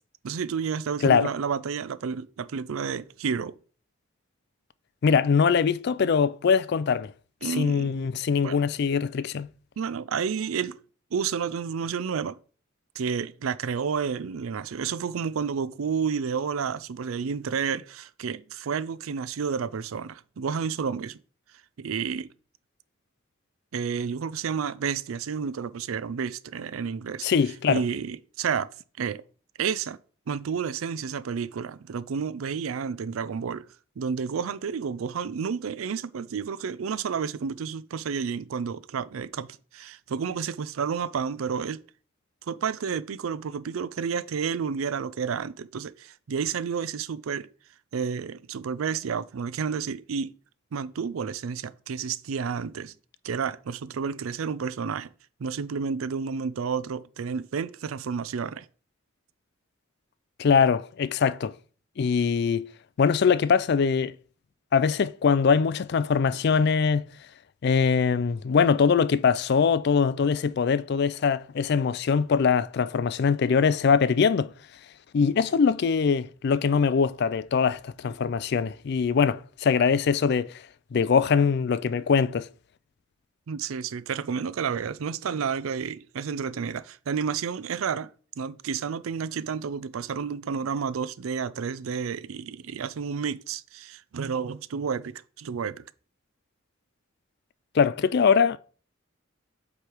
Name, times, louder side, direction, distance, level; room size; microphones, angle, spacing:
voice 1, 0.2-3.6 7.4-8.0 8.4-8.6 9.8-10.8 11.1-12.4 13.0-21.2 21.8-22.3 23.7-27.3 27.7-28.7 29.0-29.2 29.6-30.0 30.3-33.7 34.0-41.8 42.5-47.5 47.9-50.3 50.7-52.9 53.2-55.1 55.4-58.6 83.5-88.1 88.4-95.8, right 6 dB, 85° right, 0.4 m, -30 dB
voice 2, 5.0-7.1 7.4-9.5 27.2-27.8 60.4-61.5 62.0-62.6 63.0-64.1 64.7-67.1 67.6-74.5 75.1-80.5 80.9-82.5 97.7-98.6, left 6 dB, 55° left, 0.4 m, -22 dB
8.1 x 3.4 x 4.5 m
head